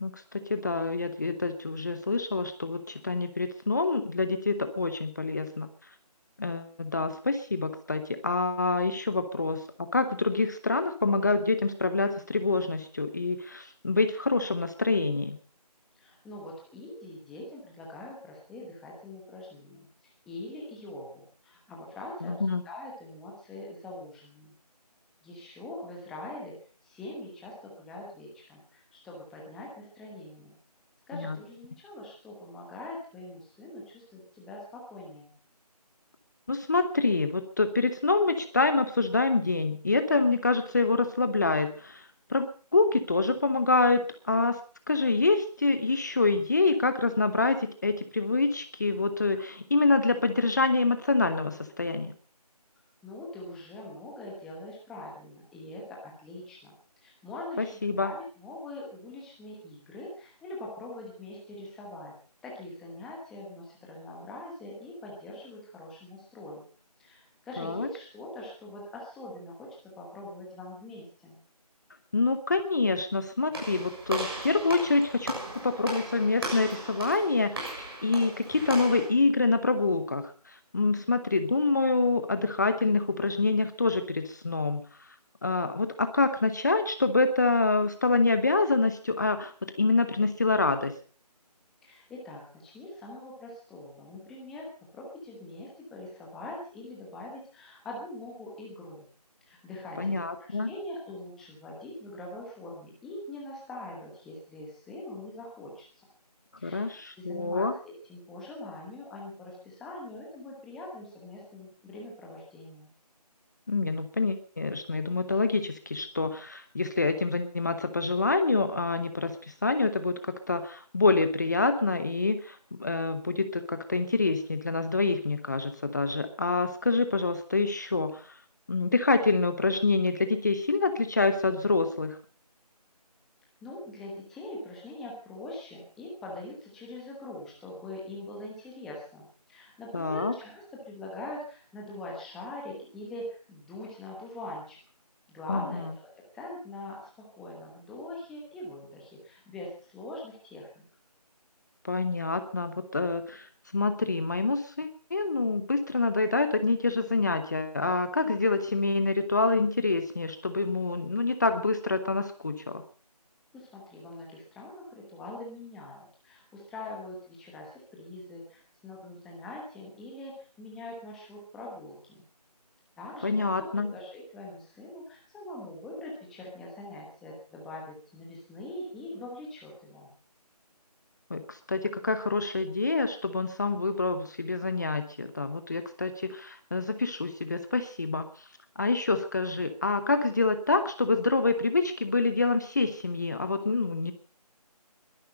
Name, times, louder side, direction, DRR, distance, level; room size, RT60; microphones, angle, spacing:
voice 1, 0.0-5.7 6.4-15.4 22.2-22.6 31.1-31.4 36.5-44.6 44.9-52.1 57.6-58.1 67.6-67.9 72.1-85.1 85.4-90.9 100.0-100.7 106.6-107.7 113.7-128.4 128.7-132.2 139.9-140.3 145.5-145.9 151.8-162.8 173.2-173.9 181.3-188.5 188.8-194.1, left 3 dB, 25° left, 10 dB, 0.9 m, -26 dB
voice 2, 16.0-19.9 20.3-22.4 22.6-24.5 25.2-26.5 26.8-30.6 31.1-35.3 53.0-56.7 57.0-62.1 62.4-66.6 67.0-71.4 91.8-99.1 99.4-105.9 106.6-106.8 107.2-112.9 133.6-144.8 145.3-146.1 146.3-150.8 163.5-172.2 173.0-180.1, left 1 dB, ahead, -2 dB, 1.1 m, -43 dB
Walk footsteps / Slam, 73.5-79.1, right 2 dB, 35° right, 6.9 m, -37 dB
22.0 x 10.5 x 5.4 m, 0.43 s
figure-of-eight pair, 165°, 21 cm